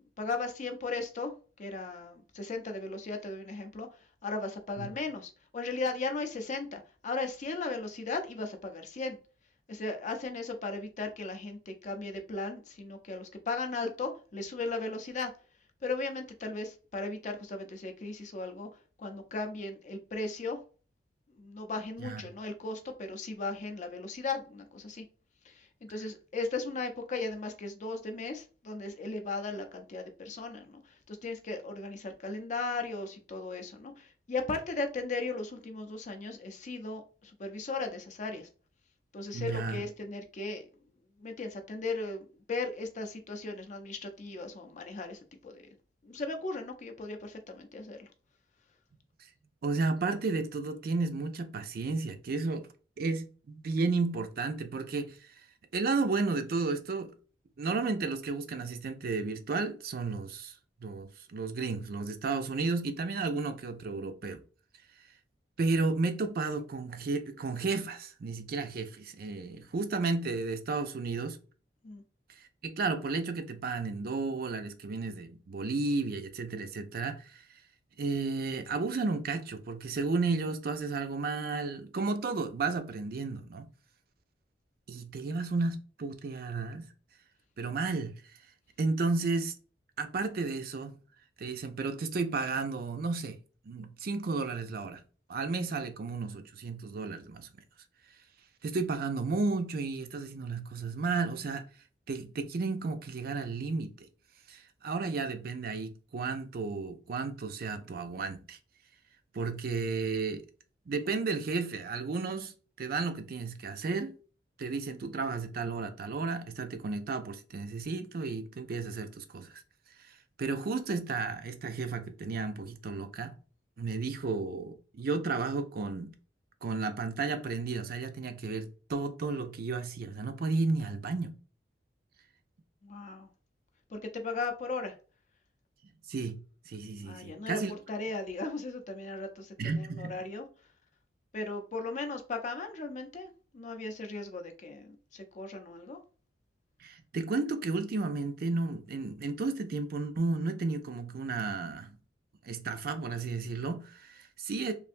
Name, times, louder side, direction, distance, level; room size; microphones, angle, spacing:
voice 1, 0.2-1.3 1.6-9.2 9.7-15.3 15.8-20.6 21.4-25.0 25.4-38.5 39.1-40.7 41.2-45.6 46.0-48.1 71.8-72.0 132.8-133.3 133.9-134.9 137.0-140.5 141.3-146.0, left 3 dB, 40° left, 0.5 m, -37 dB
voice 2, 39.3-39.8 49.6-52.7 53.0-55.2 55.7-57.1 57.6-60.5 60.8-64.4 65.6-71.4 72.4-77.4 78.0-83.7 84.9-86.9 87.6-88.2 88.8-89.5 90.0-90.9 91.4-93.4 93.7-95.0 95.3-97.5 98.6-101.6 102.1-103.9 104.5-108.6 109.3-110.4 110.9-114.1 114.6-119.6 120.4-123.3 123.8-126.1 126.6-131.3 136.1-137.7 139.6-140.1 146.8-151.9 152.4-154.7, right 3 dB, 55° right, 0.4 m, -33 dB
3.2 x 2.5 x 2.6 m
head